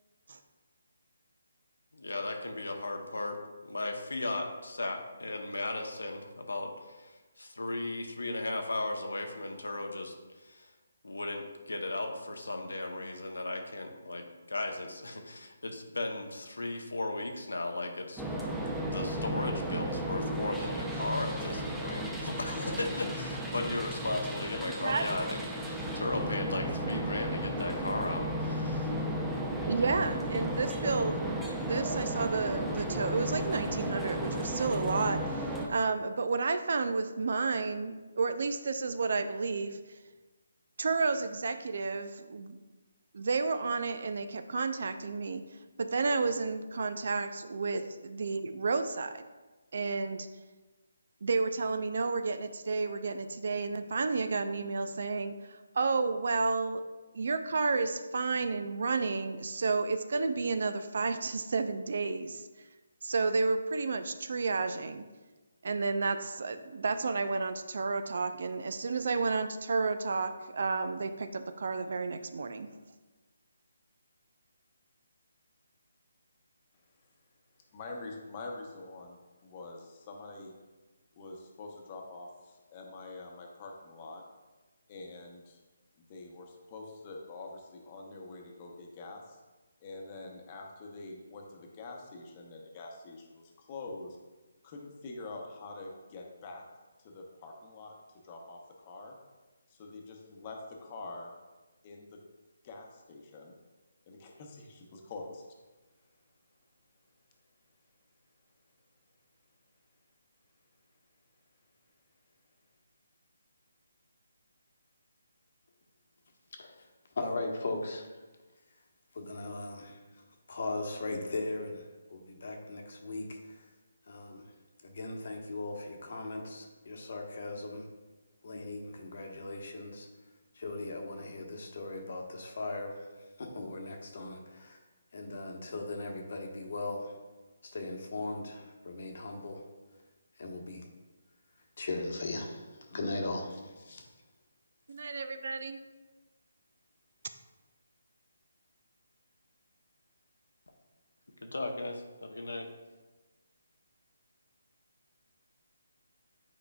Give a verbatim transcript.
Yeah, that can be a hard part. My Fiat sat in Madison about three, three and a half hours away from Ventura, just wouldn't get it out for some damn reason that I can't, like, guys, it's it's been three, four weeks now, like, it's the storage bills but you're responsible for that. You're okay, like, three grand to get that car out. Yeah, and this bill, this, I saw the, the total, it was like nineteen hundred, which was still a lot. Um, but what I found with mine, or at least this is what I believe, Turo's executive, they were on it and they kept contacting me, but then I was in contact with the roadside and they were telling me, no, we're getting it today, we're getting it today. And then finally I got an email saying, oh, well, your car is fine and running, so it's going to be another five to seven days. So they were pretty much triaging. And then that's that's when I went on to Turo Talk. And as soon as I went on to Turo Talk, um, they picked up the car the very next morning. My, re my recent one was somebody was supposed to drop off at my, uh, my parking lot, and they were supposed to, obviously, on their way to go get gas. And then after they went to the gas station and the gas station was closed, couldn't figure out how to get back to the parking lot to drop off the car. So they just left the car in the gas station, and the gas station was closed. All right, folks, we're gonna uh, pause right there, and we'll be back next week. Um, again, thank you all for your comments, your sarcasm. Lainey, congratulations. Jody, I want to hear this story about this fire. We're next on. And uh, until then, everybody be well, stay informed, remain humble, and we'll be cheering for you. Good night, all. Good night, everybody. Good talk, guys. Have a good night.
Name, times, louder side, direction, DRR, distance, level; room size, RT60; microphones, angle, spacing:
voice 1, 1.9-10.1 10.4-10.7 11.0-18.3 18.8-28.9 151.4-152.7, left 2 dB, 90° left, 4 dB, 0.9 m, -36 dB
sound 1, 18.2-35.7, right 1 dB, 5° right, 0.5 m, -34 dB
voice 2, 24.6-25.1 29.7-40.0 40.8-42.6 43.1-45.4 45.8-49.2 49.7-50.3 51.2-56.8 57.1-62.5 63.0-65.0 65.6-72.7 144.9-145.8, right 4 dB, 60° right, 10 dB, 0.5 m, -31 dB
voice 3, 77.7-80.5 81.2-84.2 84.9-85.6 86.0-89.4 89.8-94.2 94.6-96.6 97.0-99.2 99.7-101.3 101.8-102.2 102.6-103.5 104.1-105.5, left 3 dB, 30° left, 1 dB, 0.9 m, -45 dB
voice 4, 117.1-118.1 119.1-123.7 124.1-124.4 124.8-127.9 128.4-130.1 130.5-134.8 135.1-137.2 137.6-139.6 140.4-140.9 141.8-144.1, left 2 dB, 60° left, 3 dB, 1.1 m, -38 dB
9.0 x 4.9 x 2.3 m, 1.2 s
figure-of-eight pair, 160°, 0 cm